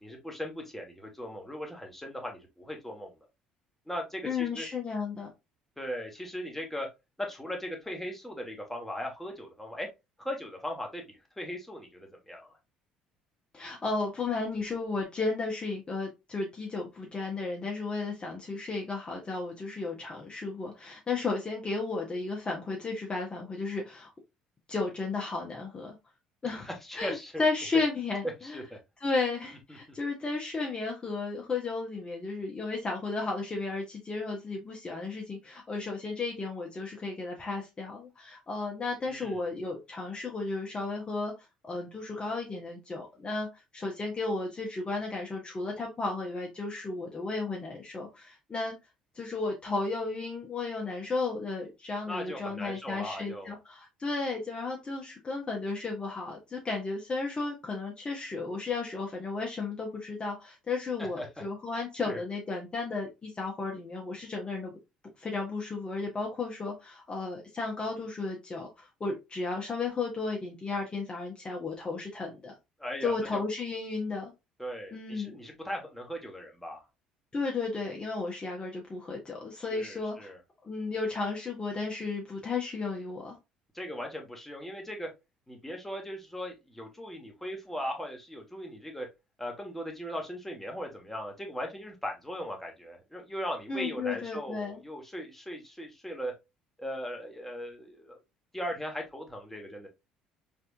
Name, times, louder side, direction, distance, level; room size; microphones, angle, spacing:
voice 1, 0.0-3.2 3.9-4.7 5.8-6.9 7.2-9.9 10.2-12.6 26.4-27.4 28.4-28.8 29.7-30.0 39.1-39.4 52.1-53.6 61.0-61.3 62.1-62.2 72.8-73.3 74.6-76.8 79.6-80.4 83.7-85.1 85.5-89.1 89.4-96.3 96.8-98.2 98.5-99.9, equal, 5° left, 1.6 m, -38 dB
voice 2, 4.2-5.3 13.5-24.1 24.7-25.9 26.4-26.7 26.9-28.6 29.0-41.3 41.6-43.5 43.7-48.8 49.1-64.7 65.2-72.6 73.0-74.3 74.9-75.4 77.3-80.3 80.6-83.4 93.7-94.8, left 3 dB, 25° left, 1.2 m, -34 dB
4.1 x 3.6 x 2.6 m
hypercardioid pair, 55°, 4 cm